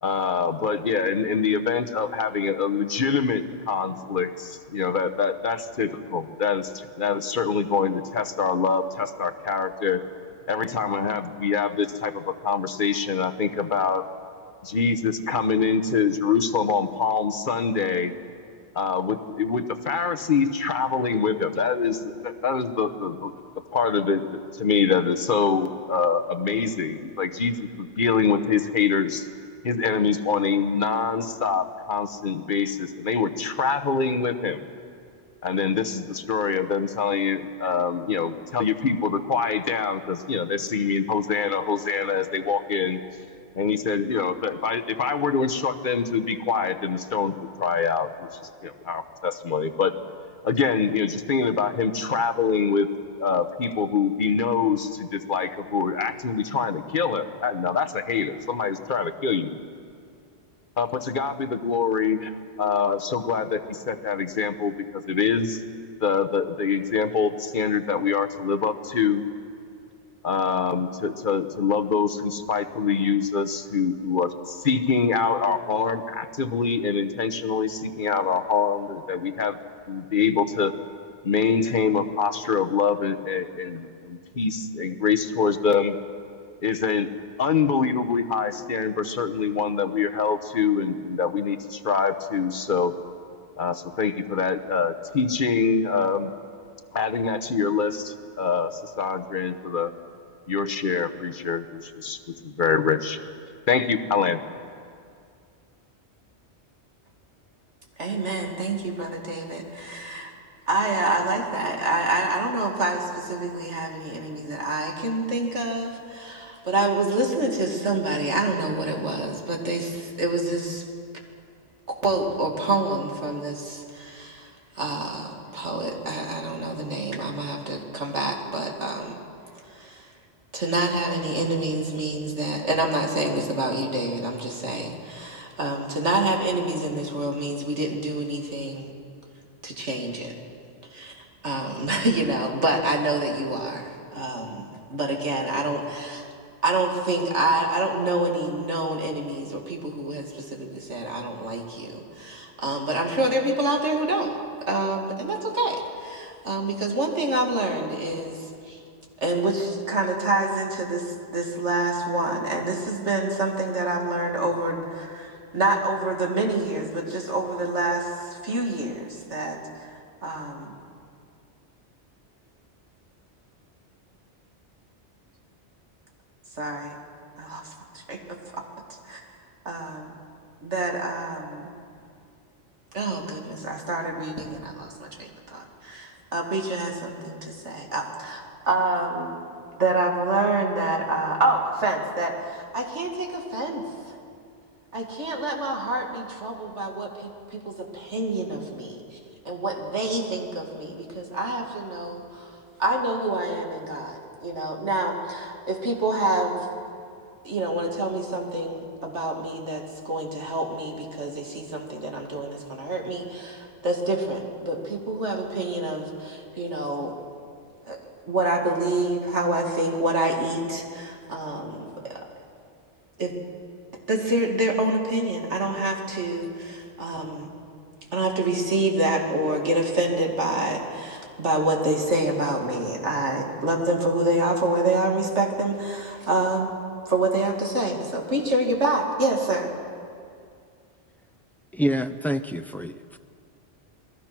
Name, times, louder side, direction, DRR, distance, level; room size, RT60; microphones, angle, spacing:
voice 1, 0.0-10.0 10.5-14.0 14.6-18.1 18.7-23.3 23.7-29.3 29.6-34.6 35.4-43.0 43.5-48.3 48.6-49.9 50.4-52.9 53.2-59.5 60.8-62.3 62.6-65.6 66.0-69.2 70.2-79.6 79.9-80.7 81.2-86.0 86.6-87.1 87.4-93.0 93.6-96.3 96.9-99.9 100.5-103.2 103.7-104.4, left 6 dB, 50° left, 8 dB, 1.1 m, -25 dB
voice 2, 108.0-110.3 110.7-120.8 122.0-129.2 129.7-130.1 130.5-138.9 139.6-140.3 140.9-146.3 146.6-154.4 154.7-158.8 159.2-170.8 176.5-177.0 177.4-178.6 179.0-179.2 179.6-180.1 180.6-181.7 182.9-189.4 189.7-193.8 194.9-199.2 199.4-202.5 202.8-206.7 207.4-217.1 217.9-218.0 218.2-222.2 223.2-223.3 224.1-227.5 228.1-236.7 237.1-239.7, right 2 dB, 85° right, 1 dB, 2.8 m, -27 dB
voice 3, 241.7-243.2, equal, ahead, 8 dB, 0.6 m, -27 dB
28.0 x 20.5 x 6.1 m, 2.3 s
omnidirectional pair, 1.2 m